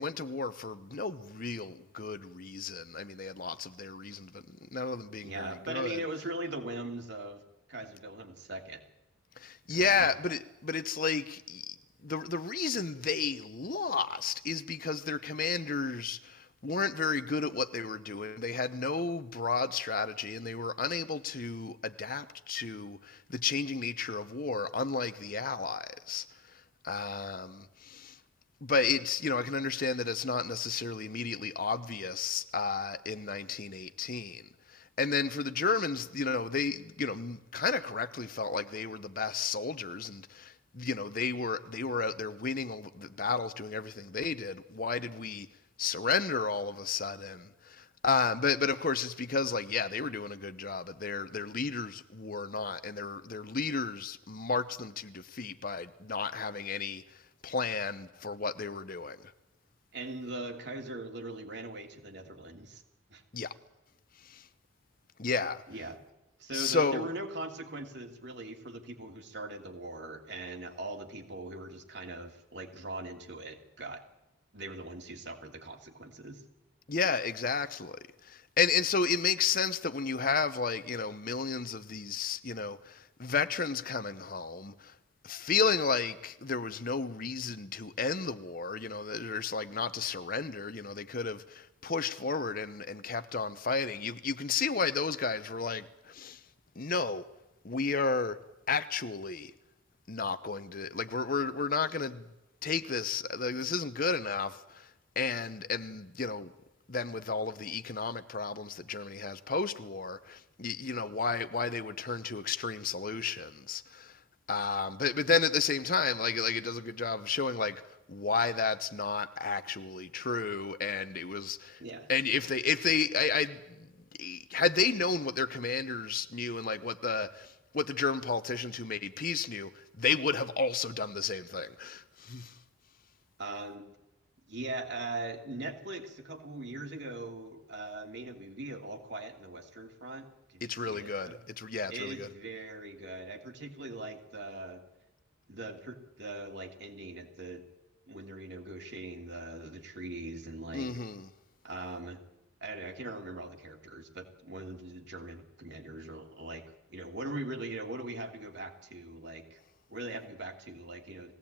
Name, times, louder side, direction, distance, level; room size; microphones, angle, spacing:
voice 1, 0.0-6.0 9.4-11.7 12.0-28.2 28.6-45.5 45.8-57.0 57.4-59.2 63.3-63.5 64.2-64.5 65.2-65.6 66.5-67.1 76.9-84.9 85.2-96.4 96.8-97.2 97.6-98.4 98.7-99.5 100.1-102.3 102.6-104.9 105.2-106.5 106.9-114.2 114.5-117.8 118.1-121.8 122.1-123.9 124.2-132.6 140.6-142.3 150.7-151.3, left 5 dB, 45° left, 0.9 m, -32 dB
voice 2, 5.2-7.4 7.7-8.8 9.7-10.1 59.9-62.8 63.1-63.2 65.7-66.0 66.4-74.0 74.5-76.4 121.8-122.1 133.4-133.9 134.5-141.4 141.9-144.8 145.5-147.7 148.1-150.9 151.6-152.2 152.6-159.6 159.9-161.3, right 2 dB, 55° right, 2.8 m, -41 dB
21.0 x 17.0 x 8.8 m
head